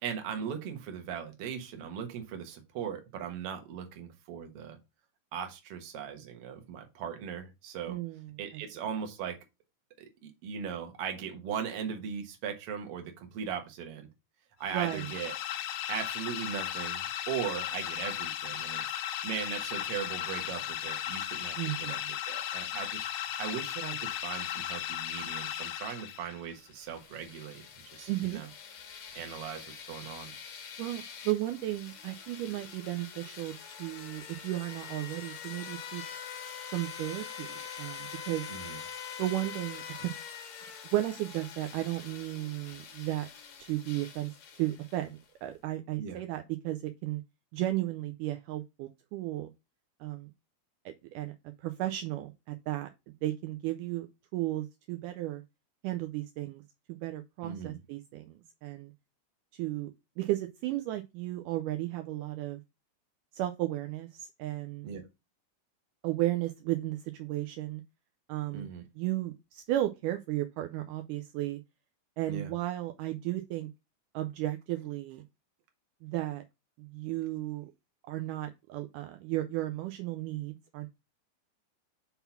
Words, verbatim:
And I'm looking for the validation, I'm looking for the support, but I'm not looking for the ostracizing of my partner. So Mm, it I it's see. almost like, uh, y you know, I get one end of the spectrum or the complete opposite end. I either Right. get absolutely nothing or I get everything, and it's, "Man, that's so terrible, break up with her. You shouldn't have to put up with Mhm. that." And I just I wish that I could find some healthy medium, so I'm trying to find ways to self-regulate and just, you Mhm. know, analyze what's going on. Well, the one thing I think it might be beneficial to, if you are not already, to maybe seek some therapy, um, because Mhm. for one thing, when I suggest that, I don't mean that to be offense to offend. Uh, I I Yeah. say that because it can genuinely be a helpful tool, um, a and a professional at that. They can give you tools to better handle these things, to better process Mhm. these things, and to because it seems like you already have a lot of self-awareness and Yeah. awareness within the situation. Um, Mhm. you still care for your partner, obviously, and Yeah. while I do think objectively that you are not, uh uh, your your emotional needs are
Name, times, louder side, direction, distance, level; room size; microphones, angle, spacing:
voice 1, 0.0-4.8 5.3-8.0 8.4-9.4 10.0-14.1 14.6-15.3 15.9-19.0 19.2-22.0 22.3-23.1 23.4-28.5 29.2-30.3 38.5-38.8 46.0-46.2 57.4-57.8 64.8-65.0 68.5-68.8 72.3-72.5, right 7 dB, 55° right, 1.8 m, -38 dB
voice 2, 7.9-8.3 14.7-15.1 21.6-22.1 28.1-28.4 30.8-36.0 36.7-38.5 39.2-40.1 40.8-43.3 43.6-47.2 47.5-49.5 50.0-50.3 50.9-51.3 51.6-54.1 54.3-55.4 55.8-56.6 56.9-58.9 59.5-62.6 63.3-64.9 66.0-67.8 68.3-68.7 69.0-71.6 72.2-73.7 74.1-75.2 76.0-76.4 76.8-77.7 78.1-80.9, right 15 dB, 80° right, 2.0 m, -34 dB
sound 1, 14.6-26.5, left 12 dB, 80° left, 2.3 m, -36 dB
sound 2, 26.6-45.3, left 7 dB, 65° left, 1.4 m, -45 dB
5.8 x 3.7 x 5.7 m
omnidirectional pair, 3.9 m